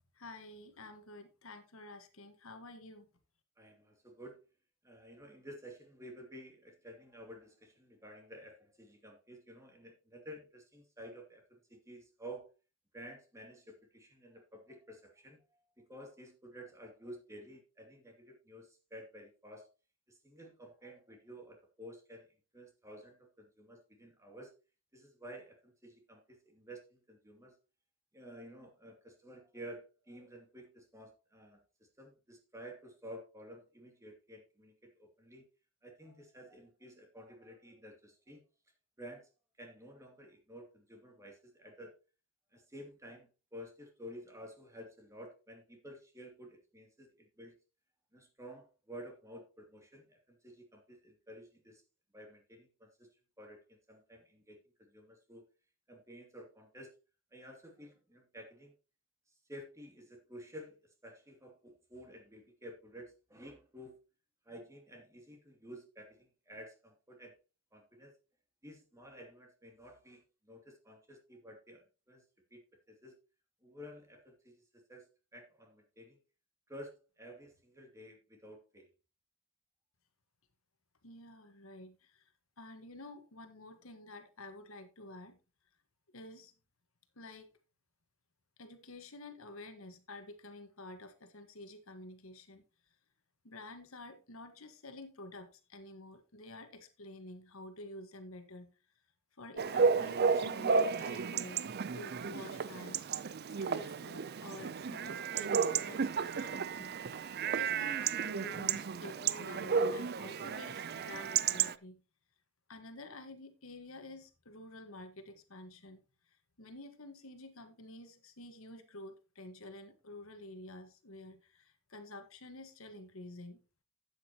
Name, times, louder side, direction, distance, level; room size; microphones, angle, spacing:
voice 1, 0.1-3.1 81.0-82.3 82.6-85.4 86.1-86.5 87.2-87.5 88.6-92.6 93.4-98.7 99.4-107.0 107.5-112.0 112.7-116.0 116.6-123.6, left 2 dB, 70° left, 1.5 m, -50 dB
voice 2, 3.6-4.4 4.8-12.5 12.9-15.4 15.8-19.7 20.1-22.3 22.5-24.5 24.9-27.5 28.1-31.6 32.0-35.4 35.8-38.4 39.0-39.3 39.6-41.9 42.5-47.5 48.1-51.8 52.1-53.1 53.4-55.4 55.9-56.9 57.3-58.7 59.5-60.8 61.0-63.9 64.5-67.3 67.7-68.1 68.6-72.2 72.5-72.6 72.9-73.1 73.6-74.6 74.9-76.2 76.7-78.9, equal, 15° right, 2.5 m, -52 dB
Chatter / Bark / Livestock farm animals working animals, 99.6-111.7, right 6 dB, 50° right, 0.5 m, -33 dB
12.5 x 8.8 x 2.9 m
head